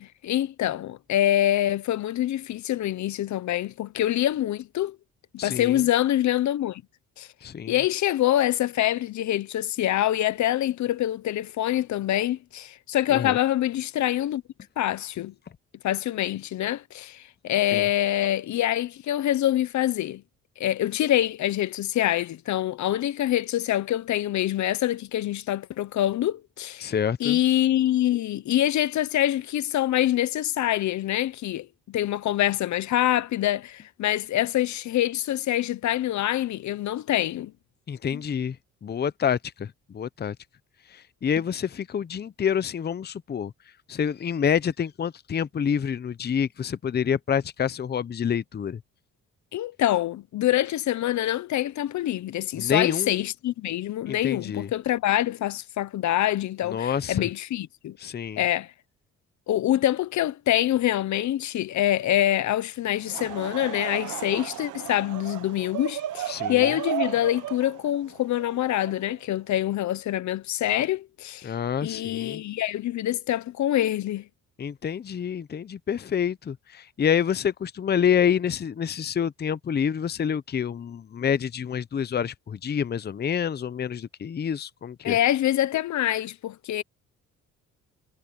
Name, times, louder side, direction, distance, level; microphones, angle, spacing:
voice 1, 0.0-5.0 5.4-6.8 7.2-7.3 7.7-14.4 14.8-15.3 15.8-20.2 20.6-26.9 27.2-37.5 38.1-38.2 49.5-58.0 58.4-58.7 59.5-71.5 71.8-74.3 85.0-86.8, left 13 dB, 70° left, 0.9 m, -25 dB
voice 2, 5.4-5.8 7.4-7.7 13.1-13.4 17.7-17.8 26.8-27.4 37.9-38.6 38.8-40.4 40.9-43.5 43.9-48.8 52.6-53.1 54.1-54.7 56.7-57.3 58.0-58.4 66.3-66.7 71.4-72.4 74.6-85.2, left 8 dB, 35° left, 0.7 m, -27 dB
Laughter / Crowd, 62.9-69.4, right 13 dB, 80° right, 1.2 m, -35 dB
cardioid pair, 90°, 30 cm